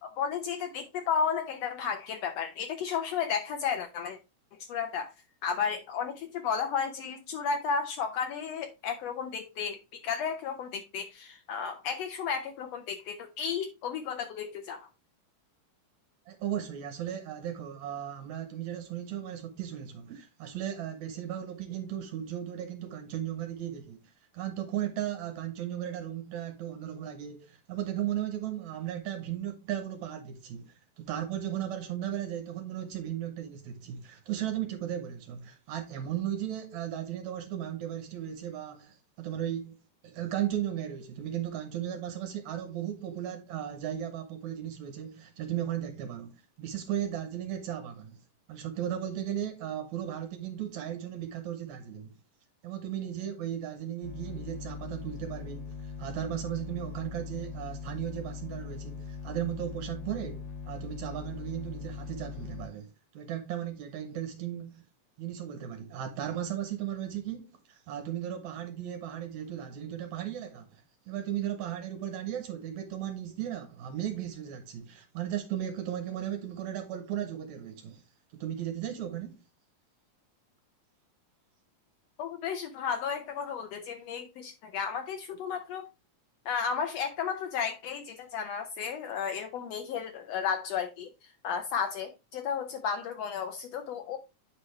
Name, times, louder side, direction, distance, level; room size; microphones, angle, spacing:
voice 1, 0.0-4.2 4.7-5.1 5.4-14.9 82.2-85.9 86.4-91.1 91.4-94.2, left 6 dB, 85° left, 1.4 m, -33 dB
voice 2, 16.3-39.8 40.0-48.2 48.5-52.1 52.6-64.8 65.2-78.0 78.3-79.4, right 11 dB, 70° right, 2.0 m, -36 dB
sound 1, 54.0-62.7, left 5 dB, 70° left, 2.3 m, -41 dB
8.6 x 5.0 x 3.1 m
omnidirectional pair, 3.8 m